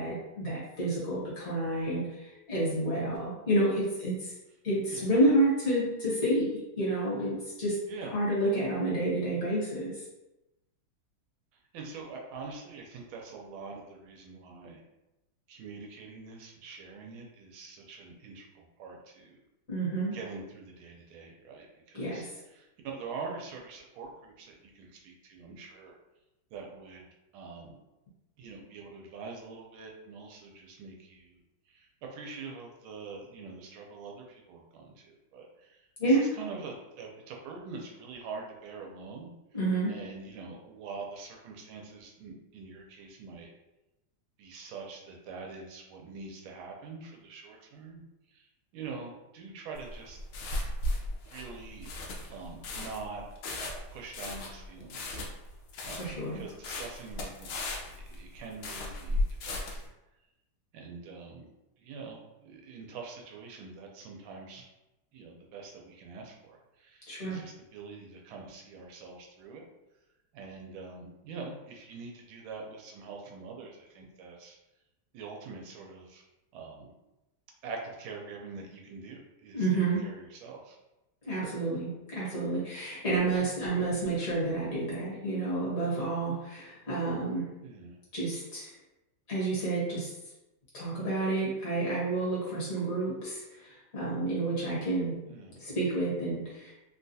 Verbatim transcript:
that that physical decline as well. You know, it's it's it's really hard to to see, you know, it's just Yeah. hard to look at on a day-to-day basis. And so, I honestly, I think that's a lot of the reason why communicating this and sharing it is such an integral part to Mhm. getting through the day-to-day, right? Because, Yes. you know, there are sort of support groups that you can speak to, I'm sure, that would, um, you know, be able to advise a little bit and also just make you appreciative of the, you know, the struggle other people have gone to. But this Yeah. is kind of a a it's a burden that's really hard to bear alone. Mhm. And, you know, while the circumstances in in your case might be such that that is what needs to happen for the short term, you know, do try to just really, um, not push down those feelings, For um, sure. because discussing them, you know, it it can really be cathartic. And, um, you know, I in tough situations, that's sometimes, you know, the best that we can ask for, is Sure. just the ability to kinda see ourselves through it. And, um, you know, if you need to do that with some help from others, I think that's the ultimate sort of, um, act of caregiving that you can do, is taking Mhm. care of yourself. Absolutely, absolutely. And I must I must make sure that I do that, you know, above all, um, Yeah. just, as you said, just talk about it. I I will look for some groups, um, in which I can Yeah. speak with and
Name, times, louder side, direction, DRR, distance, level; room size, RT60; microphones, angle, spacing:
voice 1, 0.0-4.3 4.6-7.8 8.1-10.0 19.7-20.2 21.9-22.4 36.0-36.3 39.5-39.9 56.0-56.4 67.1-67.4 79.5-80.0 81.2-87.5 88.1-88.8 89.3-90.1 90.7-95.2 95.6-96.7, right 2 dB, 50° left, -6 dB, 1.5 m, -29 dB
voice 2, 4.8-5.2 7.9-8.2 11.7-14.8 15.5-19.4 20.1-22.2 22.5-25.9 26.5-27.0 27.3-27.8 28.4-31.4 31.7-39.3 39.9-43.5 44.4-48.0 48.3-50.2 51.3-51.9 52.3-53.2 53.6-55.2 55.8-57.5 57.8-59.8 60.7-61.5 61.8-64.6 65.1-69.6 70.3-74.6 75.1-76.2 76.5-76.9 77.6-80.8 83.7-83.8 87.6-88.0 95.2-95.6, right 4 dB, 90° right, 1 dB, 1.5 m, -44 dB
sound 1, 49.7-59.9, left 1 dB, 75° left, 1.2 m, -35 dB
3.5 x 2.3 x 2.6 m, 0.96 s
omnidirectional pair, 2.2 m